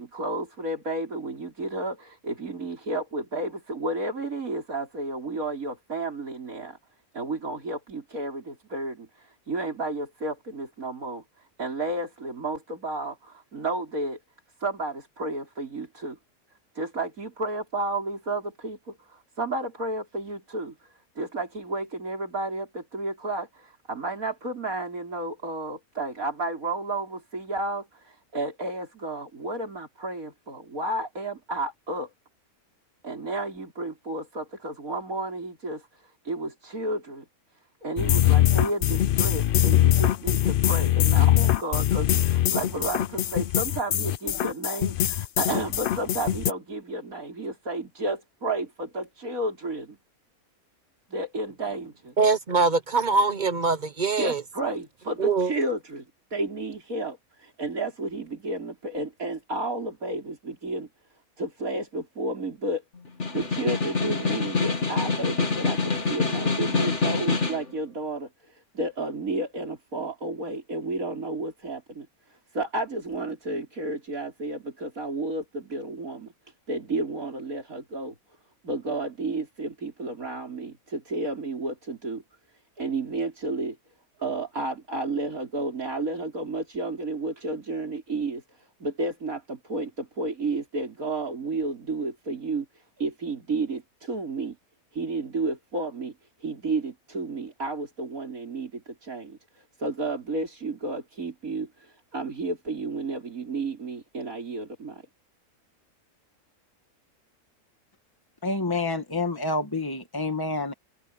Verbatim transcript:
clothes for that baby when you get her, if you need help with babysitting, whatever it is, Isaiah, we are your family now, and we're going to help you carry this burden. You ain't by yourself in this no more. And lastly, most of all, know that somebody's praying for you too. Just like you praying for all these other people, somebody praying for you too. Just like he waking everybody up at three o'clock. I might not put mine in no uh, thing. I might roll over, see y'all, and ask God, what am I praying for? Why am I up? And now you bring forth something, because one morning he just, it was children, and he was like, he had this stress, he need to pray. And now, oh God, because like Veronica say, sometimes he'll give you a name, but sometimes he don't give you a name. He'll say, just pray for the children. They're in danger. Yes, Mother. Come on here, Mother. Yes. Just pray for the yes. children. They need help. And that's what he began to pray. And, and all the babies begin to flash before me. But the children who need this, our babies that I can see those like your daughter that are near and are far away. And we don't know what's happening. So I just wanted to encourage you, Isaiah, because I was the bitter woman that didn't want to let her go. But God did send people around me to tell me what to do. And eventually, uh, I, I let her go. Now, I let her go much younger than what your journey is. But that's not the point. The point is that God will do it for you if he did it to me. He didn't do it for me. He did it to me. I was the one that needed the change. So God bless you. God keep you. I'm here for you whenever you need me. And I yield the mic. Amen, M L B. Amen.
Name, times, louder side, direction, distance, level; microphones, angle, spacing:
voice 1, 0.0-6.8 7.1-11.2 11.6-14.2 14.6-16.2 16.8-20.8 21.2-32.1 33.0-35.9 36.2-37.3 37.8-50.0 51.1-52.2 54.1-56.0 56.3-60.9 61.4-62.8 63.3-72.1 72.5-76.3 76.7-78.1 78.6-82.2 82.8-83.8 84.2-88.4 88.8-92.7 93.0-94.6 94.9-96.1 96.4-105.0, right 2 dB, 70° right, 5.3 m, -32 dB
sound 1, 38.0-46.5, left 12 dB, 80° left, 0.4 m, -22 dB
voice 2, 52.2-54.4 55.2-55.5, right 4 dB, 40° right, 0.8 m, -23 dB
Snare drum, 63.1-67.7, left 4 dB, 50° left, 2.8 m, -26 dB
voice 3, 108.4-110.7, left 2 dB, 15° left, 2.0 m, -28 dB
omnidirectional pair, 1.5 m